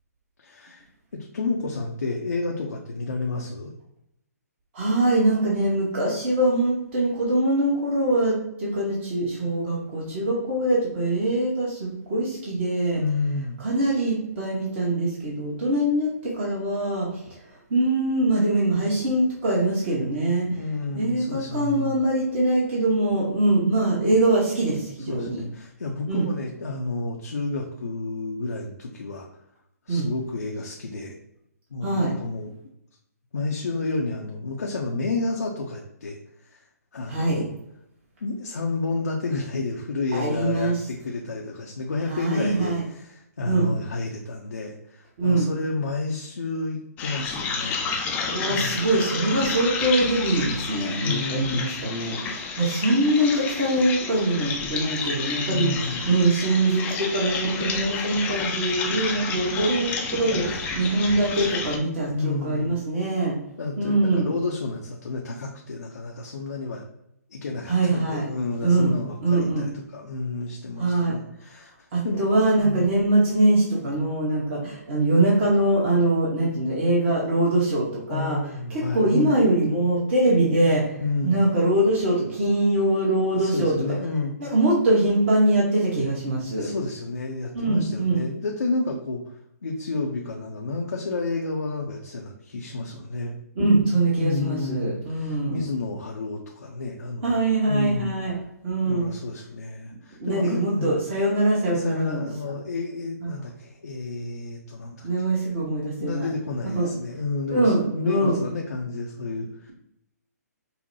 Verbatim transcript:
えっと、ともこさんって映画とかって見られます？はい、なんかね、昔は本当に子供の頃はっていうかね、中、小学校、中学校ぐらいとか映画すっごい好きで、うん。かなりいっぱい見たんですけど、大人になってからは、うーん、まあでも今配信とかありますけどね、うん、映画館そうですよね。はあんまり行ってないけども、うん、まあ映画は好きです、非そうですね。常に。いや、うん、僕もね、あの、中学ぐらいの時は、うん、すごく映画好きで、もうなんはい、かもう、毎週のように、あの、昔あの、名画座とか言って、あの、はい、さんぼん立てぐらいで古い映あり画やっます。てくれたりとかして、ごひゃくえんぐはいらいで、はい。あの、うん、入れたんで、まあ、そうん。れ毎週行ってましたね。わあ、すごい。それは相当ヘビーですね。うなんか言いまん。したね。私、そんなにたくさんやっぱり今言ってないけど、やっぱり、うん、戦時とかのなんか宮川さんみたいに、なんかもうだいぶところでにほん立てとか見た記憶ありまうん。すね。だって、なんか、うん。ロードショーのやつだとね、高くて、なかなかそんなにはいけなかったんで、はいはい。うん、だからそんなうん、のばっかり行ったりうんうん。とか、うん、してましたはい。ね。あでも、とは、なんかうん、年末年始とかの、なんか、あの夜中の、あの、なんていうの、映画、ロードショーとうか、ん、結構はい。今よりもテレビで、うん、なんかロードショーと、金曜ロードショーとか、そうですよね。うん。なんかもっと頻繁にやってた気がします。そうですよね。やっうん、てましたよね。うん。だいたいなんかこう、月曜日かなんか、何かしら映画はなんかやってたような気しますよね。うん、そんな気うがします。ん。うん。水野晴郎とかね、あの、はいはいうん。はい。うだからん。そうですよね。でも、え、なんかもっと、うん。さよならさよならさよなら、あの、のさ。え、え、なんだっけ、えーと、なんだっけ。名前すぐ思い出せない。な出てこないですね。うん、でもそ、うん、うん。名物なね、感じで、そういう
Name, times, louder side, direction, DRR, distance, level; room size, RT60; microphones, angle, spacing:
voice 1, 0.4-0.9 1.1-3.7 12.9-13.5 20.5-21.9 25.1-29.3 29.9-31.2 31.7-32.5 33.3-36.6 36.9-37.4 38.2-48.8 51.0-51.8 55.5-56.1 62.0-62.8 63.6-66.8 67.3-72.2 72.6-72.9 78.1-79.4 81.0-81.4 83.4-84.3 86.6-93.4 94.2-98.1 98.8-100.9 101.7-105.1 106.0-109.7, left 3 dB, 70° left, 0 dB, 0.6 m, -30 dB
voice 2, 4.7-13.0 13.6-17.4 17.7-20.5 20.9-25.4 26.1-26.3 29.9-30.1 31.8-32.1 37.1-37.5 40.1-40.8 42.0-42.8 43.4-43.7 45.2-45.5 48.3-63.4 63.8-64.3 67.7-68.3 68.6-69.0 69.2-69.7 70.8-71.2 71.9-78.4 78.7-81.0 81.2-83.7 84.4-86.7 87.5-88.2 93.5-95.7 97.2-98.3 98.6-99.1 99.9-102.3 103.2-103.3 105.0-106.3 106.7-106.9 107.5-108.4, right 2 dB, 40° right, -5 dB, 1.1 m, -23 dB
sound 1, 47.0-61.8, left 5 dB, 15° left, 0.4 m, -30 dB
5.4 x 2.1 x 2.7 m, 0.79 s
figure-of-eight pair, 130°, 9 cm